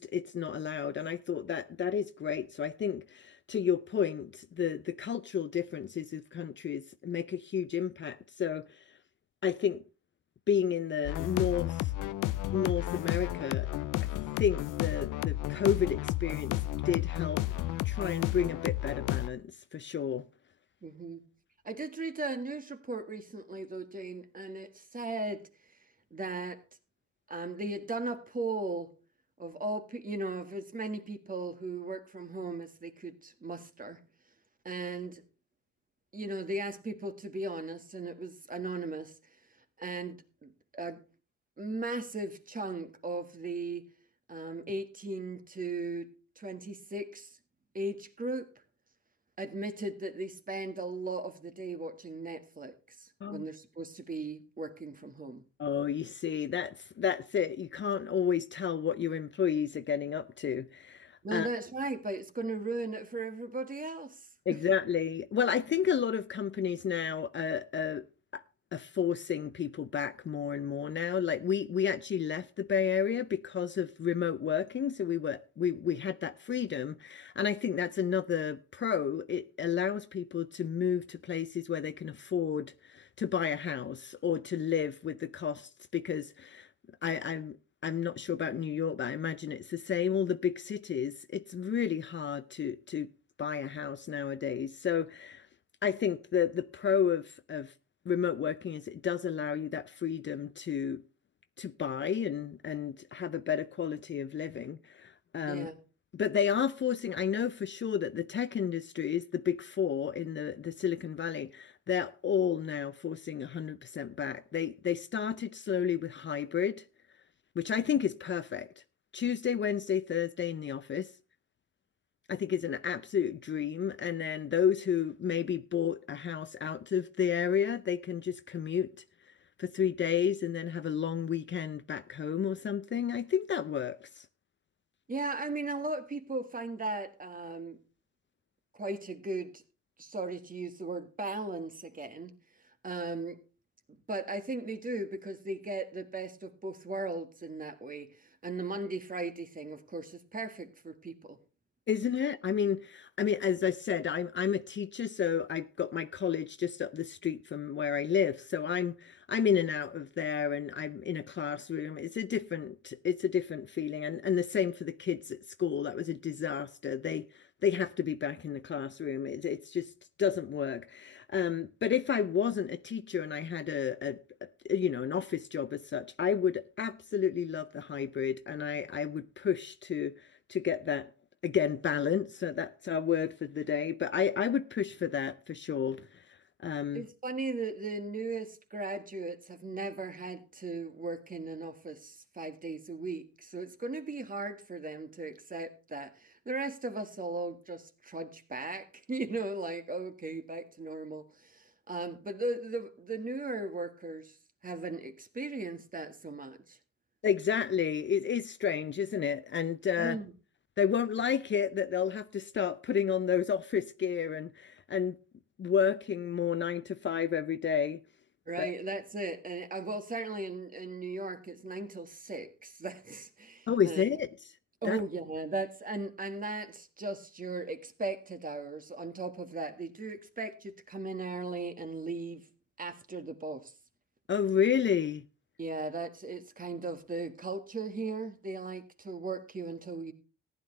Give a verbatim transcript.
it's not allowed. And I thought that that is great. So I think, to your point, the the cultural differences of countries make a huge impact. So I think being in the North North America, I think the the COVID experience did help try and bring a bit better balance, for sure. Mm-hmm. I did read a news report recently, though, Jane, and it said that um, they had done a poll of all, you know, of as many people who work from home as they could muster. And, you know, they asked people to be honest, and it was anonymous. And a massive chunk of the um, eighteen to twenty-six age group admitted that they spend a lot of the day watching Netflix oh. when they're supposed to be working from home. Oh, you see, that's that's it. You can't always tell what your employees are getting up to. No, uh, that's right, but it's going to ruin it for everybody else. Exactly. Well, I think a lot of companies now are, are, are forcing people back more and more now. Like we we actually left the Bay Area because of remote working, so we were we we had that freedom, and I think that's another pro. It allows people to move to places where they can afford to buy a house or to live with the costs, because I I'm I'm not sure about New York, but I imagine it's the same. All the big cities, it's really hard to to buy a house nowadays. So I think the the pro of of remote working is it does allow you that freedom to to buy and and have a better quality of living. Um, yeah. But they are forcing, I know for sure that the tech industry is the big four in the, the Silicon Valley. They're all now forcing one hundred percent back. They they started slowly with hybrid, which I think is perfect. Tuesday, Wednesday, Thursday in the office, I think is an absolute dream. And then those who maybe bought a house out of the area, they can just commute for three days and then have a long weekend back home or something. I think that works. Yeah, I mean, a lot of people find that um, quite a good, sorry to use the word balance again, um, but I think they do because they get the best of both worlds in that way. And the Monday, Friday thing, of course, is perfect for people. Isn't it? I mean, I mean, as I said, I'm I'm a teacher, so I've got my college just up the street from where I live. So I'm I'm in and out of there, and I'm in a classroom. It's a different it's a different feeling, and and the same for the kids at school. That was a disaster. They they have to be back in the classroom. It it's just doesn't work. Um, but if I wasn't a teacher and I had a, a, a you know an office job as such, I would absolutely love the hybrid, and I I would push to to get that. Again, balance. So that's our word for the day. But I, I would push for that for sure. Um, it's funny that the newest graduates have never had to work in an office five days a week. So it's going to be hard for them to accept that. The rest of us will all just trudge back, you know, like, okay, back to normal. Um, but the, the, the newer workers haven't experienced that so much. Exactly. It is strange, isn't it? And uh, mm. they won't like it that they'll have to start putting on those office gear and and working more nine to five every day. Right, but, that's it. And uh, well, certainly in, in New York, it's nine till six. That's oh, is uh, it? Oh that... yeah, that's and and that's just your expected hours. On top of that, they do expect you to come in early and leave after the boss. Oh, really? Yeah, that's it's kind of the culture here. They like to work you until you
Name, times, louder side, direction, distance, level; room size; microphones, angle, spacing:
voice 1, 0.0-8.8 9.4-9.8 10.5-11.9 12.5-13.7 14.0-14.1 14.4-16.6 16.8-17.5 17.8-20.2 53.2-53.4 55.6-61.5 64.5-68.1 68.3-68.4 68.7-86.7 87.0-87.6 87.8-93.1 93.4-95.5 95.8-97.7 98.1-101.0 101.6-105.7 106.1-116.8 117.6-118.7 119.1-121.1 122.3-128.9 129.6-134.3 151.9-167.2 167.6-169.9 170.2-181.1 181.4-186.2 186.6-187.0 207.2-210.2 210.8-215.2 215.6-218.0 218.6-218.7 223.7-224.3 224.8-225.0 234.3-235.2, left 8 dB, 40° left, 0.6 m, -31 dB
sound 1, 11.0-19.3, left 15 dB, 85° left, 0.6 m, -32 dB
voice 2, 20.8-21.2 21.6-25.5 26.1-26.6 27.3-28.9 29.4-34.0 34.7-35.2 36.1-39.1 39.8-40.2 40.4-41.0 41.6-43.8 44.3-46.1 46.4-47.3 47.7-48.5 49.4-55.4 61.2-64.2 64.5-64.6 105.5-105.8 135.1-137.8 138.7-139.6 140.0-142.3 142.8-143.4 143.9-151.4 186.9-204.4 204.6-206.8 210.0-210.3 218.5-224.0 224.8-232.4 232.8-233.7 235.6-240.1, right 2 dB, 25° right, 1.7 m, -37 dB
15.0 x 11.0 x 3.2 m
cardioid pair, 90°, 30 cm